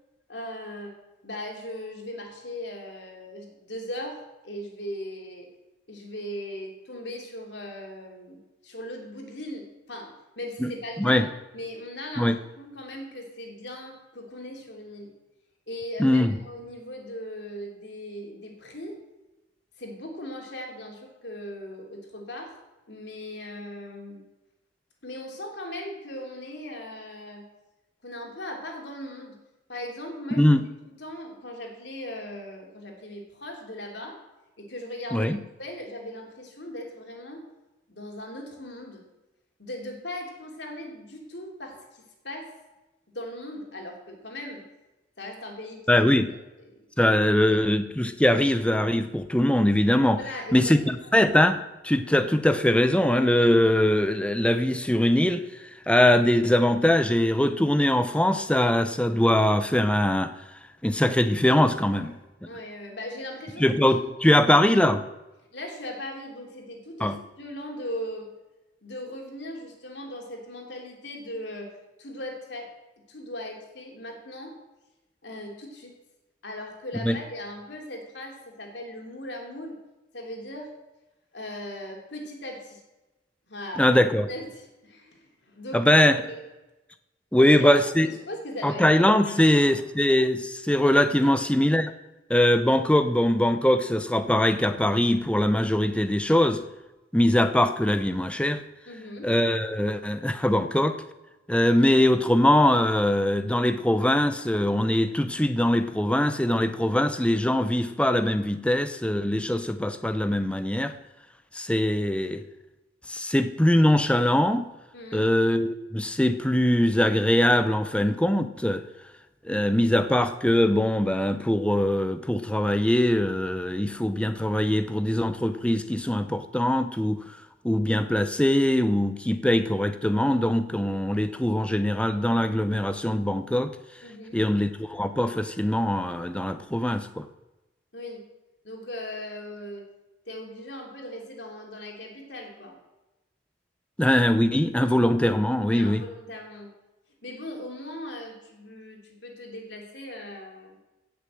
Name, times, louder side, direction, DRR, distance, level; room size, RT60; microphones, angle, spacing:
voice 1, 0.3-1.0 1.2-5.5 5.9-11.3 11.5-15.1 15.7-19.0 19.8-22.6 22.9-24.2 25.0-27.5 28.0-29.4 29.7-30.5 30.9-34.2 34.6-35.3 35.6-37.4 37.9-39.1 39.6-42.5 43.1-44.6 45.2-46.0 46.7-47.1 47.4-47.6 50.1-50.7 51.0-51.1 61.8-62.1 62.4-63.8 64.3-64.4 65.5-68.3 68.8-72.7 73.1-74.6 75.2-76.0 76.4-79.8 80.1-80.7 81.3-82.8 83.5-83.9 84.3-85.9 86.3-86.4 87.3-88.8 89.2-89.8 91.2-91.4 98.9-99.3 114.9-115.3 134.0-134.4 137.9-138.3 138.6-139.8 140.3-142.8 145.7-146.7 147.2-150.8, left 1 dB, 70° left, 1 dB, 3.2 m, -38 dB
voice 2, 45.9-46.3 47.0-50.2 50.5-55.4 55.9-60.3 60.8-62.1 63.6-65.0 67.0-67.2 77.0-77.2 83.8-84.3 85.7-86.2 87.3-88.1 88.6-91.9 92.3-96.6 97.1-98.6 99.2-101.0 101.5-110.9 111.5-112.4 113.1-114.7 115.1-118.8 119.4-127.2 127.6-133.7 134.3-137.3 144.0-146.0, left 1 dB, 5° left, 10 dB, 0.7 m, -22 dB
16.5 x 6.8 x 7.7 m, 1.0 s
head